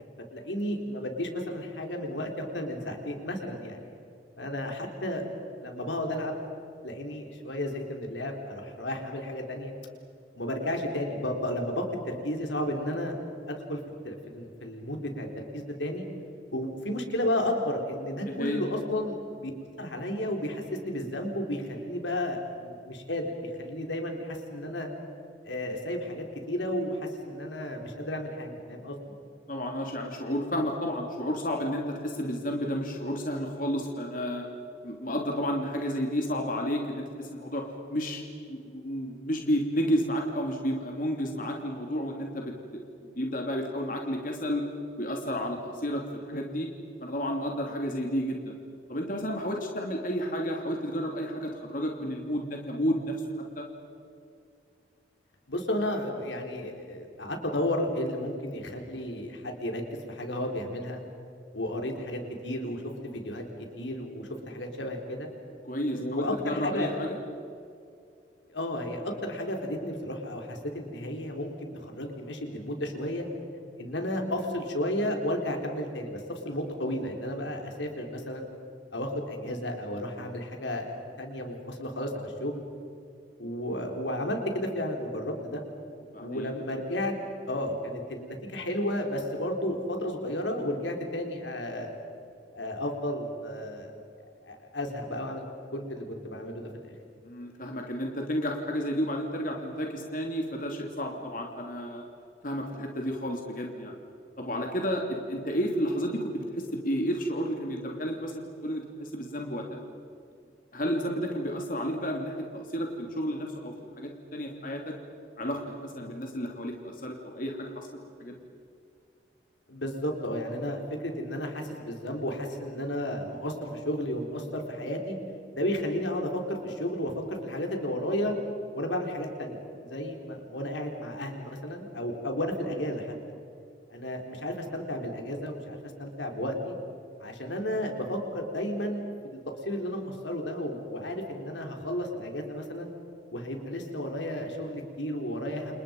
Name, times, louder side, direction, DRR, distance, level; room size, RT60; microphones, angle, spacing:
voice 1, 0.3-3.8 4.4-5.2 5.6-6.4 6.8-9.7 10.3-13.1 13.5-13.8 14.0-16.0 16.5-19.5 19.8-24.9 25.4-29.0 46.3-46.5 55.5-61.0 61.5-63.5 63.7-65.3 65.9-66.9 68.5-73.3 73.8-78.5 78.9-82.6 83.4-85.6 86.2-87.1 87.5-91.9 92.5-93.9 94.4-95.4 95.7-96.9 116.0-116.1 119.7-125.2 125.5-128.3 128.7-133.1 133.9-136.7 137.2-142.9 143.3-145.7, left 1 dB, 90° left, 3 dB, 4.2 m, -33 dB
voice 2, 18.3-18.6 29.5-34.4 34.8-37.6 37.9-38.2 38.5-44.6 45.0-46.7 47.0-48.6 48.9-53.1 53.6-53.7 65.6-67.2 86.1-86.6 97.2-102.0 102.4-104.0 104.4-109.8 110.7-114.9 115.4-117.9 118.2-118.4, equal, 50° left, 1 dB, 2.9 m, -31 dB
29.0 x 29.0 x 5.4 m, 2.4 s
head